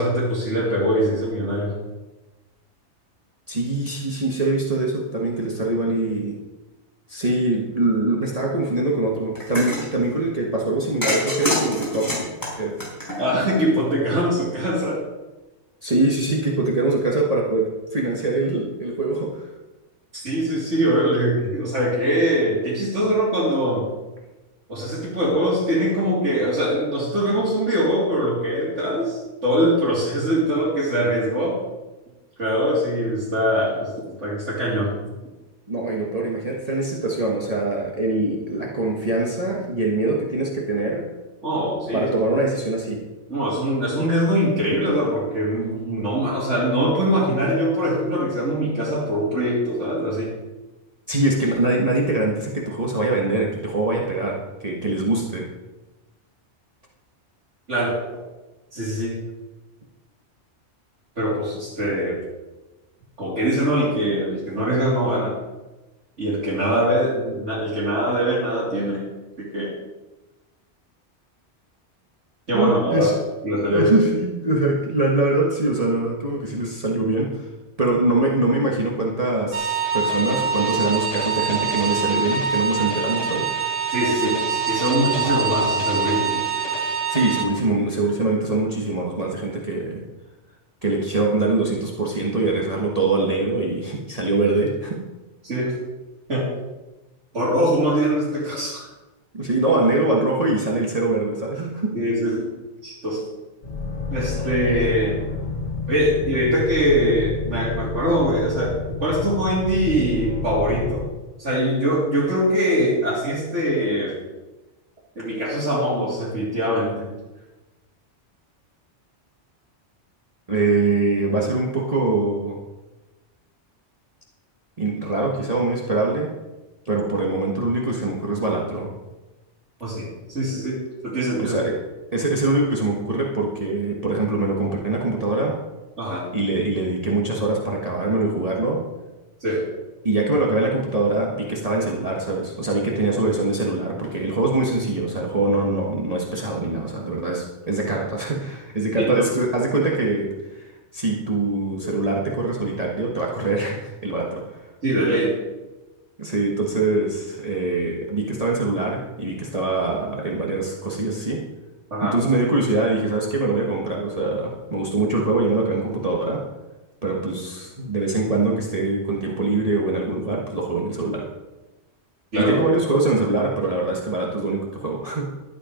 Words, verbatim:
Bastante, pues sí le pegó y se hizo millonario. Sí, sí, sí, sí, he visto de eso también, que el Stardew Valley. Sí, l- me estaba confundiendo con otro. También, también con el que pasó algo similar, creo que es con TikTok. que- Ah, que hipotecaron su casa. Sí, sí, sí, que hipotecaron su casa para poder financiar el, el juego. Sí, sí, sí, órale. O sea, qué, qué chistoso, ¿no? Cuando, o sea, ese tipo de juegos tienen como que, o sea, nosotros vemos un videojuego, pero lo que hay detrás, todo el proceso y todo lo que se arriesgó, claro, sí, está, está, está cañón. No, y lo peor, imagínate estar en esa situación, o sea, el, la confianza y el miedo que tienes que tener Oh, sí, para tomar una decisión así. no, es un, es un riesgo increíble, o sea, porque no, ma- o sea, no me puedo imaginar yo, por ejemplo, arriesgando mi casa por un proyecto, ¿sabes? Así. Sí, es que nadie, nadie te garantiza que tu juego se vaya a vender, que tu juego vaya a pegar, que, que les guste. Claro, sí, sí, sí. Pero pues, este, como que dice, ¿no? El que, el que no arriesga no gana. Y el que nada ve, na- el que nada debe, nada tiene. Así que, qué bueno, la verdad, Es, le salió eso bien. sí, o sea, la, la verdad sí, o sea, la verdad creo que sí les salió bien, pero no me, no me imagino cuántas personas o cuántos serán los casos de gente que no les sale bien y que no nos enteramos, ¿sabes? Sí, sí, sí. Y son muchísimos más, segurísimo. Sí, segurísimo, segurísimamente son muchísimos más de gente que, que le quisieron dar el doscientos por ciento y arriesgarlo todo al negro y, y salió verde. Sí. O rojo, más bien en este caso. Sí, no, al negro o al rojo y sale el cero verde, ¿sabes? Sí, sí, sí. Chistoso. Este. Oye, y ahorita que me, me acuerdo, güey, o sea, ¿cuál es tu juego indie favorito? O sea, yo, yo creo que así este. En mi caso es Among Us, definitivamente. Eh, va a ser un poco in- raro, quizá o muy esperable, pero por el momento lo único que se me ocurre es Balatro. Pues sí, sí, sí, sí. No tiene O sentido. sea, ese es el único que se me ocurre porque, por ejemplo, me lo compré en la computadora Ajá, y le, y le dediqué muchas horas para acabármelo y jugarlo. sí. Y ya que me lo acabé en la computadora, vi que estaba en celular, ¿sabes? O sea, vi que tenía su versión de celular, porque el juego es muy sencillo, o sea, el juego no, no, no es pesado ni nada, o sea, de verdad es, es de cartas. Es de Sí, cartas, es- haz de cuenta que si tu celular te corre solitario, te va a correr el barato. sí, de ley. Sí, entonces eh, vi que estaba en celular y vi que estaba en varias cosillas así. Ajá. Entonces me dio curiosidad y dije, ¿sabes qué? Me lo voy a comprar. O sea, me gustó mucho el juego, yo me lo acabé en computadora, pero pues de vez en cuando que esté con tiempo libre o en algún lugar, pues lo juego en el celular. Y tengo Claro. varios juegos en el celular, pero la verdad es que barato es lo único que juego.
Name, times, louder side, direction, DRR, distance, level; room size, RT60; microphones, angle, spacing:
voice 1, 0.0-1.8 13.2-15.0 20.1-23.9 24.7-31.6 32.4-34.9 41.4-42.1 43.3-50.3 57.7-58.0 58.7-59.2 61.2-62.2 63.2-65.4 66.2-69.0 69.4-69.8 72.5-73.1 73.4-74.0 83.9-86.4 95.4-95.8 96.3-96.5 97.3-98.9 101.9-102.5 102.8-103.2 104.1-105.2 105.9-111.0 111.4-114.2 115.2-117.1 129.8-130.8 131.0-131.6 136.0-136.3 139.4-139.6 149.0-149.3 154.8-155.4 161.9-162.2 172.3-172.5, equal, 85° right, -9 dB, 3.6 m, -22 dB
voice 2, 3.5-6.4 7.1-12.2 12.6-12.8 15.8-19.5 35.7-41.1 41.9-43.0 51.1-55.5 72.5-73.1 73.7-77.5 77.8-83.5 87.1-90.0 90.8-95.0 99.3-101.9 120.5-122.6 124.8-126.3 126.8-128.9 131.4-131.8 132.1-135.6 136.3-138.8 140.0-154.4 156.2-161.4 162.0-166.4 167.0-171.3 172.4-175.3, right 2 dB, 30° right, -3 dB, 1.6 m, -23 dB
sound 1, 9.4-9.9 11.0-13.5, left 1 dB, 15° left, 4.4 m, -25 dB
sound 2, 79.5-87.4, right 5 dB, 55° right, 2.1 m, -24 dB
sound 3, 103.6-111.1, left 3 dB, 35° left, 1.8 m, -29 dB
12.0 x 10.0 x 5.1 m, 1.1 s
omnidirectional pair, 1.2 m